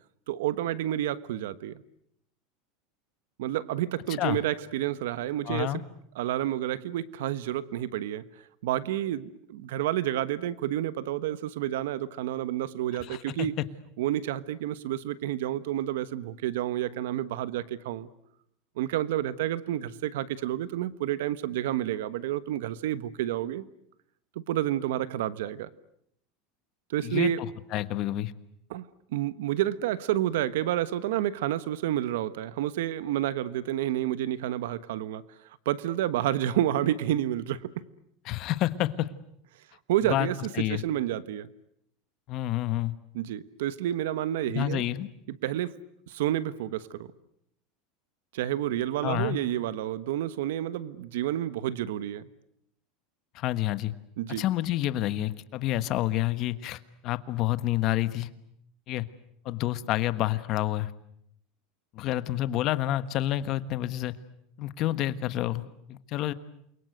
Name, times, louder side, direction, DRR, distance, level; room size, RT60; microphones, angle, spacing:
voice 1, 0.3-1.8 3.4-5.7 6.1-8.2 8.6-13.5 14.0-18.1 18.8-23.6 24.3-25.7 26.9-27.4 28.7-35.2 35.6-37.8 39.9-41.5 43.1-44.9 45.3-45.8 46.1-47.1 48.3-52.3 54.2-54.4, right 12 dB, 80° right, 15 dB, 1.3 m, -29 dB
voice 2, 5.4-5.8 13.0-13.6 27.0-28.3 38.2-39.1 40.0-40.3 40.5-40.8 42.3-42.9 44.5-45.1 49.0-49.4 53.3-53.9 54.3-58.3 58.9-59.1 59.4-60.9 61.9-64.2 64.6-66.3, left 14 dB, 45° left, 14 dB, 1.3 m, -29 dB
29.0 x 23.5 x 8.0 m, 0.72 s
supercardioid pair, 145°, 0 cm